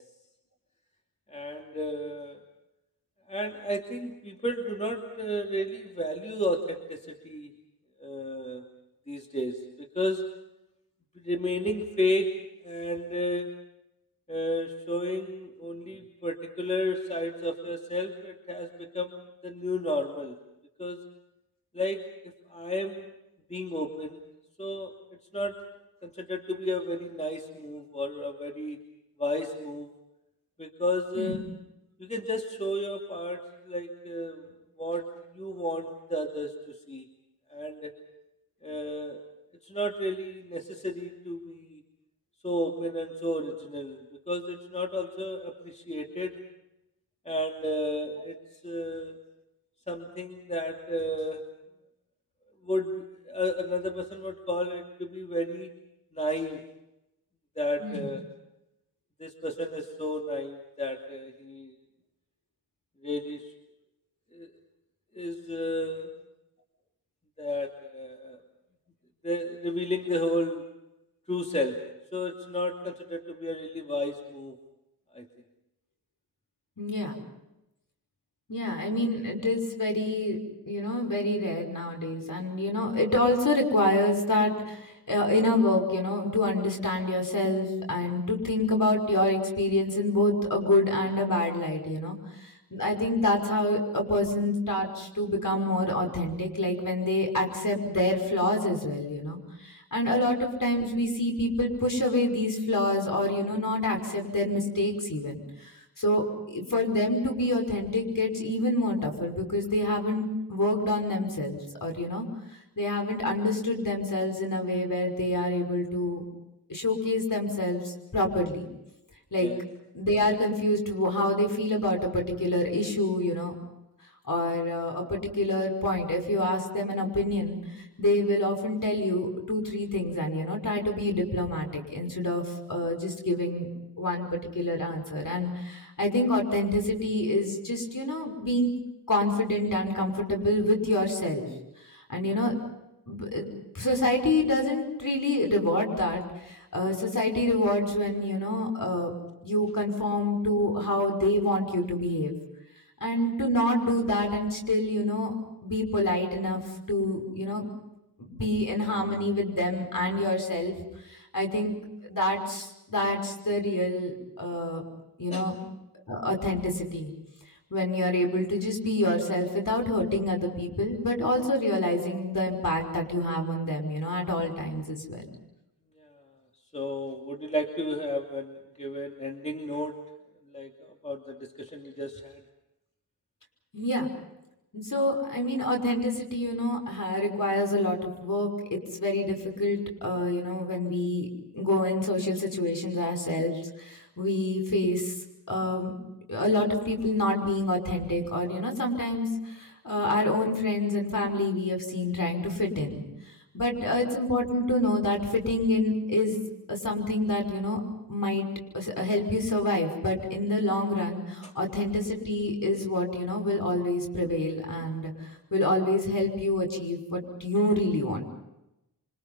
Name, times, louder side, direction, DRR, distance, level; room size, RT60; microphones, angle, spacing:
voice 1, 1.3-2.4 3.3-7.5 8.0-8.6 9.1-10.2 11.2-12.3 12.6-13.5 14.3-20.4 20.8-21.0 21.7-23.1 23.5-24.2 24.6-24.9 25.3-25.6 26.0-28.8 29.2-29.9 30.6-31.4 32.0-34.4 34.8-37.1 37.5-37.9 38.6-39.2 39.7-41.8 42.4-46.4 47.2-48.4 48.6-49.1 49.9-51.4 52.6-55.7 56.1-56.6 57.6-58.2 59.2-61.7 63.0-63.4 64.3-64.5 65.1-66.1 67.4-68.4 69.2-70.6 71.3-71.8 72.1-74.6 75.1-75.3 100.1-100.3 119.4-119.6 165.3-165.4 176.0-176.1 176.7-179.9 180.5-182.4, left 1 dB, 15° left, 2 dB, 2.7 m, -32 dB
voice 2, 76.8-77.2 78.5-80.4 80.7-105.7 106.0-112.3 112.8-116.2 116.7-118.6 119.3-119.5 119.9-123.5 124.3-133.7 134.0-138.7 139.1-141.5 142.1-142.5 143.1-143.5 143.7-149.1 149.4-152.4 153.0-155.3 155.6-156.6 156.9-157.7 158.2-160.7 161.0-161.7 162.1-164.8 165.2-165.6 166.1-167.1 167.7-175.3 183.7-184.1 184.7-191.3 191.5-195.1 195.5-195.9 196.3-203.0 203.5-206.4 206.7-207.8 208.1-208.5 208.7-215.1 215.5-218.3, left 1 dB, 55° left, 3 dB, 5.7 m, -27 dB
29.5 x 25.5 x 5.6 m, 0.88 s
wide cardioid pair, 70°, 38 cm